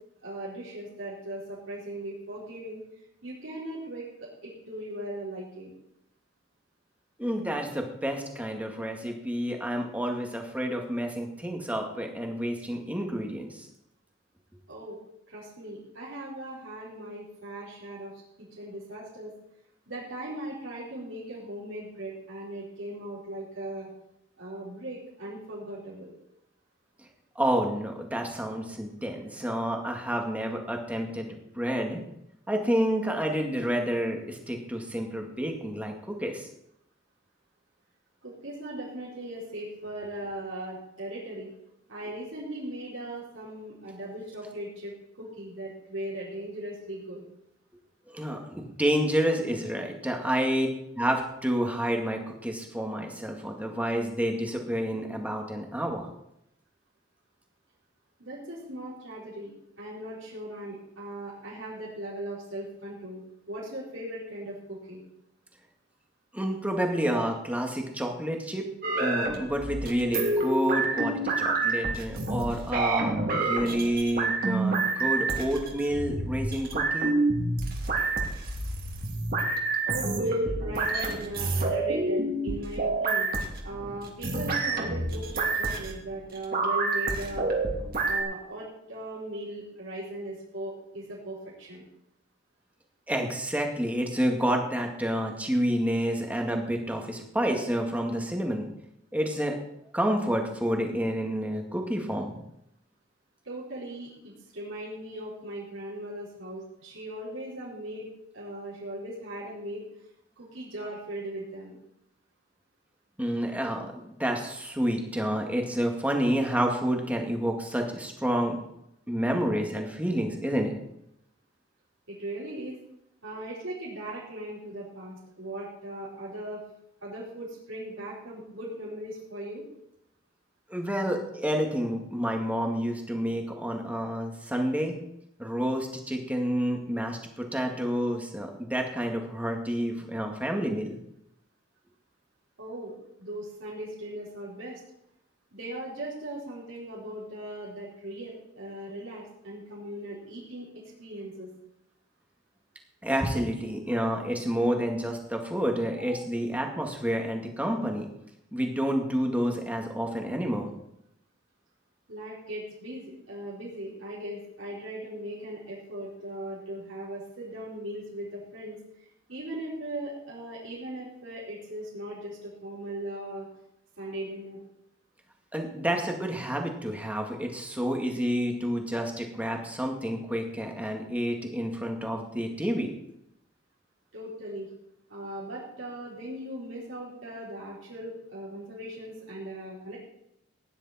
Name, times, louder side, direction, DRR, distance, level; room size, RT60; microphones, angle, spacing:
voice 1, 0.2-2.8 3.2-5.7 14.7-15.0 15.3-18.1 18.4-19.3 19.9-23.9 24.4-26.1 38.2-41.5 41.9-47.2 50.4-50.5 58.2-63.2 63.5-65.0 79.8-87.5 88.0-91.8 103.4-108.1 108.3-109.9 110.4-111.8 122.1-122.8 123.2-126.6 127.0-129.6 142.6-142.9 143.2-144.8 145.5-150.7 151.0-151.5 156.0-156.2 162.1-173.5 174.0-174.6 184.1-184.7 185.1-190.0, right 1 dB, 85° right, -8 dB, 4.6 m, -38 dB
voice 2, 7.2-13.7 27.4-32.0 32.5-36.5 48.1-50.7 51.0-56.1 66.3-68.7 69.0-77.1 93.1-98.7 99.1-99.6 99.9-102.3 113.2-118.6 119.1-120.7 130.7-134.9 135.4-141.0 153.0-158.1 158.5-160.7 175.5-182.9, equal, 10° right, 2 dB, 2.0 m, -29 dB
sound 1, 68.8-88.2, right 3 dB, 50° right, 2.9 m, -28 dB
16.5 x 11.0 x 4.3 m, 0.80 s
head